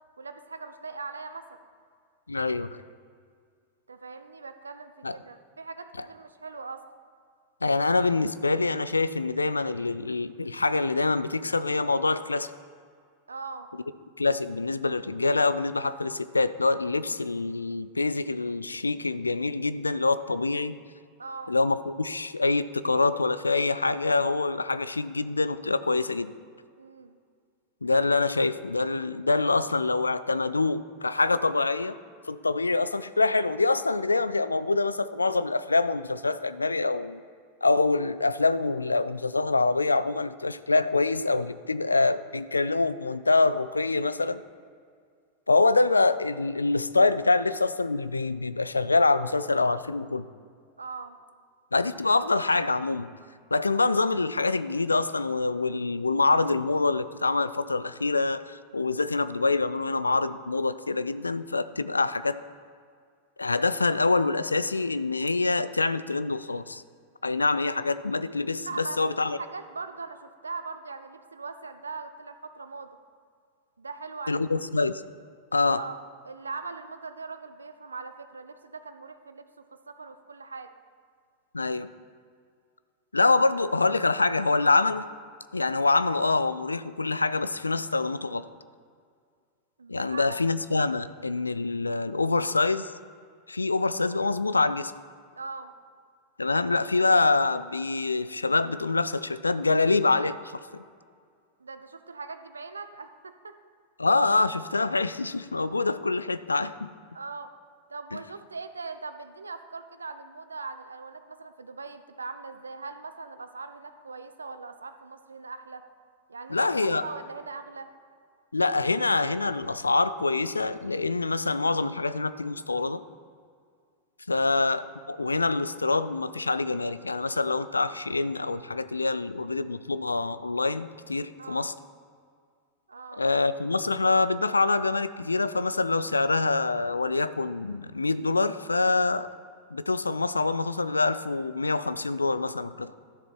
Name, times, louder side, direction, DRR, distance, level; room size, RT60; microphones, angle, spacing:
voice 1, 0.2-1.6 3.9-6.8 13.3-13.7 21.2-21.6 26.8-27.2 50.8-51.2 68.6-73.0 73.8-74.4 75.8-76.0 76.2-80.7 89.8-90.4 95.4-95.7 101.6-103.6 107.1-107.5 107.9-115.8 116.3-116.7 117.0-117.9 124.3-124.4 131.4-131.7 132.9-133.2, right 4 dB, 75° right, 10 dB, 0.6 m, -40 dB
voice 2, 2.3-2.8 5.0-5.2 6.0-6.1 7.6-12.5 14.2-20.8 21.5-26.3 27.8-32.0 32.3-37.2 37.6-44.4 45.5-50.3 51.7-53.1 53.5-62.4 63.4-66.8 67.2-69.4 74.3-75.0 75.5-75.8 81.5-81.9 83.1-85.1 85.5-88.4 89.9-92.9 93.5-94.9 96.4-100.4 100.7-100.8 104.0-106.9 116.5-117.0 118.5-123.0 124.3-131.7 133.1-139.3 139.7-142.9, left 3 dB, 80° left, 14 dB, 0.3 m, -25 dB
12.5 x 7.0 x 4.6 m, 2.1 s
figure-of-eight pair, 90°, 0 cm